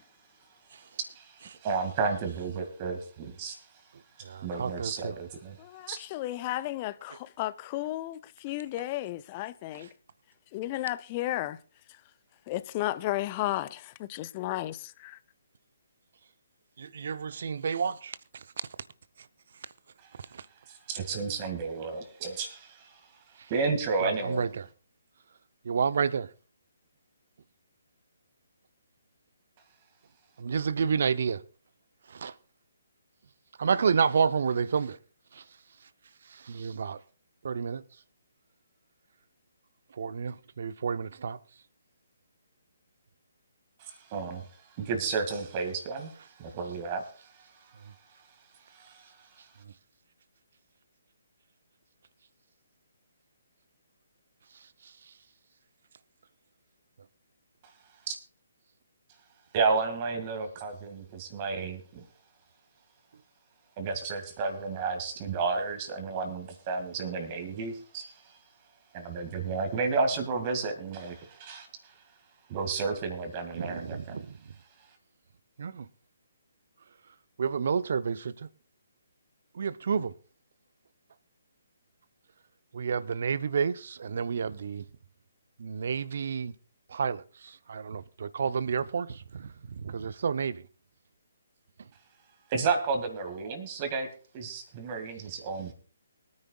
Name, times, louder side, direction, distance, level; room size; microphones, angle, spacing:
voice 1, 1.2-3.6 4.4-5.6 5.9-6.0 20.7-22.9 23.5-24.5 43.8-44.5 44.8-46.1 46.4-47.0 48.7-49.0 58.1-58.2 59.5-62.0 63.8-68.1 68.9-71.7 72.5-74.0 92.5-94.1 94.3-95.7, right 4 dB, 30° right, 2.0 m, -32 dB
voice 2, 4.2-5.2 16.8-18.4 20.3-20.4 24.0-24.7 25.6-26.3 30.4-31.4 32.1-32.3 33.6-35.0 35.3-35.4 36.3-37.0 37.4-37.8 40.0-41.4 73.6-74.4 75.6-75.9 77.4-78.5 79.5-80.1 82.7-84.8 85.6-86.5 86.9-90.6, right 6 dB, 55° right, 0.6 m, -30 dB
voice 3, 5.6-9.9 10.5-11.6 12.5-15.2, left 15 dB, 30° left, 0.5 m, -33 dB
23.0 x 9.6 x 2.3 m
figure-of-eight pair, 140°, 0 cm